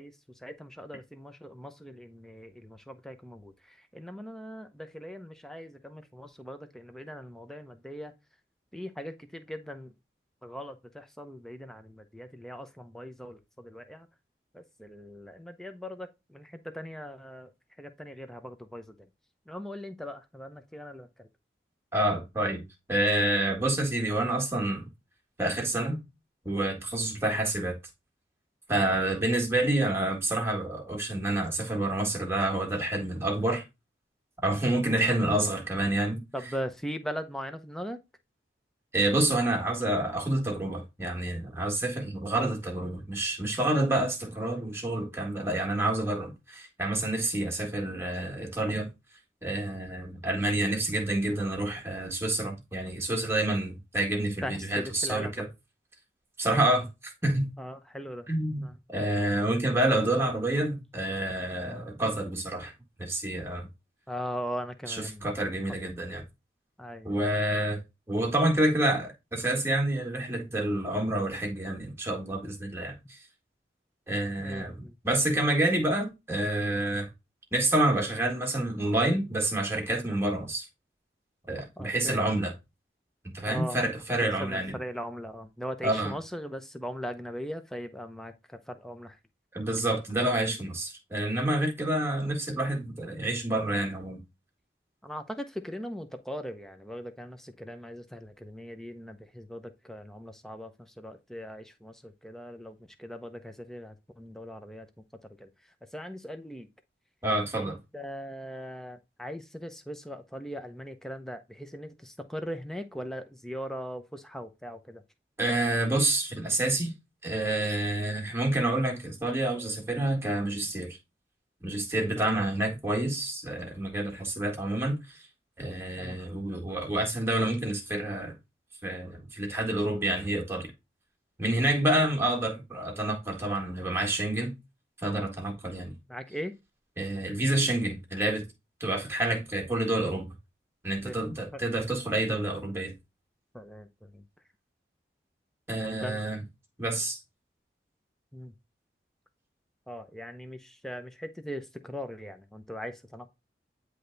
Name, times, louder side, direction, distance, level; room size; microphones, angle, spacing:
voice 1, 0.0-8.1 8.7-9.9 10.4-14.1 14.5-17.5 17.8-19.1 19.5-21.3 28.7-28.9 34.5-34.7 36.3-38.0 54.4-55.4 57.6-58.3 58.6-58.8 64.1-65.3 66.8-67.2 74.4-75.0 81.8-82.2 83.5-83.8 84.4-89.2 95.0-105.0 105.4-106.7 107.6-115.0 122.2-122.4 126.0-126.2 136.1-136.5 141.0-141.2 141.5-141.6 142.3-142.4 143.5-144.2 146.0-146.3 148.3-148.5 149.9-153.3, equal, 5° left, 0.7 m, -40 dB
voice 2, 21.9-22.6 22.9-24.9 25.4-26.0 26.5-27.8 28.7-33.6 34.4-36.2 38.9-48.9 49.4-55.5 56.4-56.9 57.2-57.5 58.3-62.7 63.0-63.7 64.9-66.2 67.1-67.8 68.1-73.2 74.1-77.1 77.5-80.7 81.5-82.5 83.2-84.8 85.8-86.1 89.5-94.2 107.2-107.8 115.4-116.9 117.2-121.0 121.6-125.2 125.6-128.3 128.8-130.7 131.4-134.6 135.0-135.9 137.0-138.5 138.8-140.3 140.8-142.9 145.7-146.4 146.8-147.2, right 1 dB, 15° right, 1.7 m, -28 dB
9.9 x 3.4 x 3.9 m
head